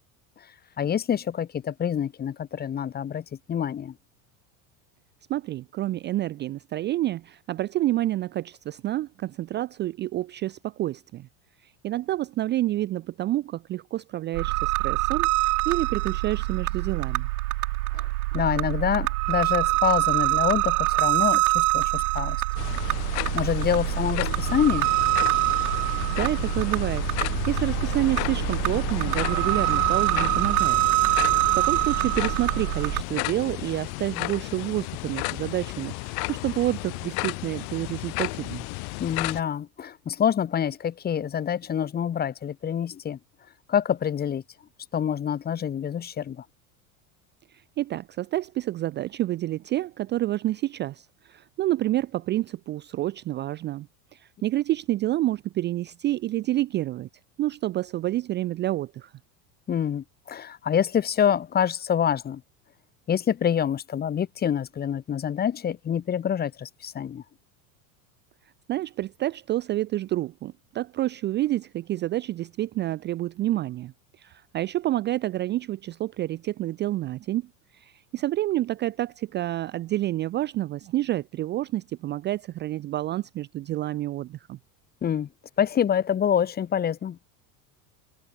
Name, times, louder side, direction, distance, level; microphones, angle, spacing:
voice 1, 0.8-3.9 17.9-18.1 18.3-22.4 23.3-24.9 39.0-43.2 43.7-44.4 44.9-46.4 59.7-62.4 63.1-67.2 85.0-85.3 85.6-87.2, left 8 dB, 20° left, 1.0 m, -26 dB
voice 2, 5.3-11.3 11.6-17.3 25.8-30.8 31.2-38.6 47.5-57.1 57.4-59.1 68.7-84.6, right 15 dB, 25° right, 0.4 m, -29 dB
scaryscape thrillfeedcussions, 14.3-33.0, right 22 dB, 80° right, 1.2 m, -25 dB
sound 1, 22.5-39.4, left 30 dB, 60° left, 2.1 m, -32 dB
supercardioid pair, 135°, 43 cm